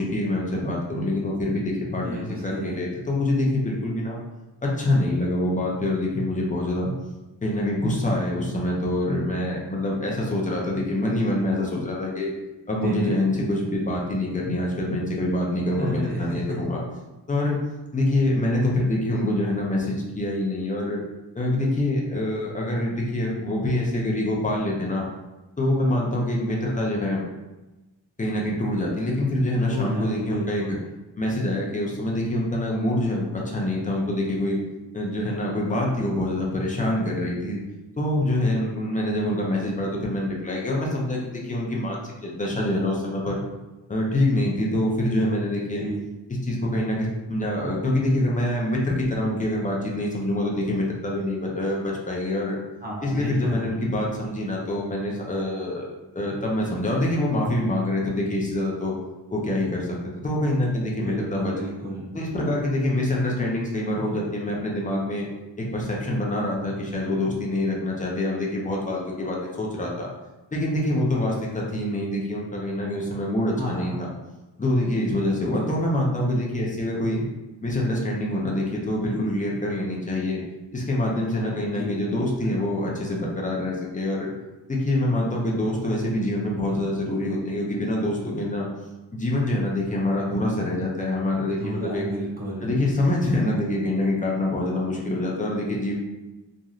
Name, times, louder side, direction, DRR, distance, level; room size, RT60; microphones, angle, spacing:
voice 1, 0.0-4.2 4.6-6.9 7.4-12.3 12.7-16.8 17.3-17.6 17.9-21.0 21.3-25.0 25.6-27.2 28.2-30.6 31.2-34.6 34.9-37.6 38.0-43.4 43.9-45.8 46.5-52.6 53.0-58.9 59.3-61.5 62.1-65.3 65.6-70.1 70.5-74.1 74.6-77.2 77.6-80.4 80.7-84.3 84.7-88.7 89.1-92.0 92.6-95.9, left 1 dB, 20° left, -3 dB, 0.5 m, -25 dB
voice 2, 2.0-2.8 12.8-13.2 15.8-16.6 29.7-30.8 45.8-46.0 52.8-53.7 61.0-62.0 73.6-74.0 81.7-81.9 91.6-92.7, equal, 20° right, -4 dB, 0.7 m, -32 dB
3.0 x 2.6 x 2.4 m, 1.1 s
wide cardioid pair, 140°, 45 cm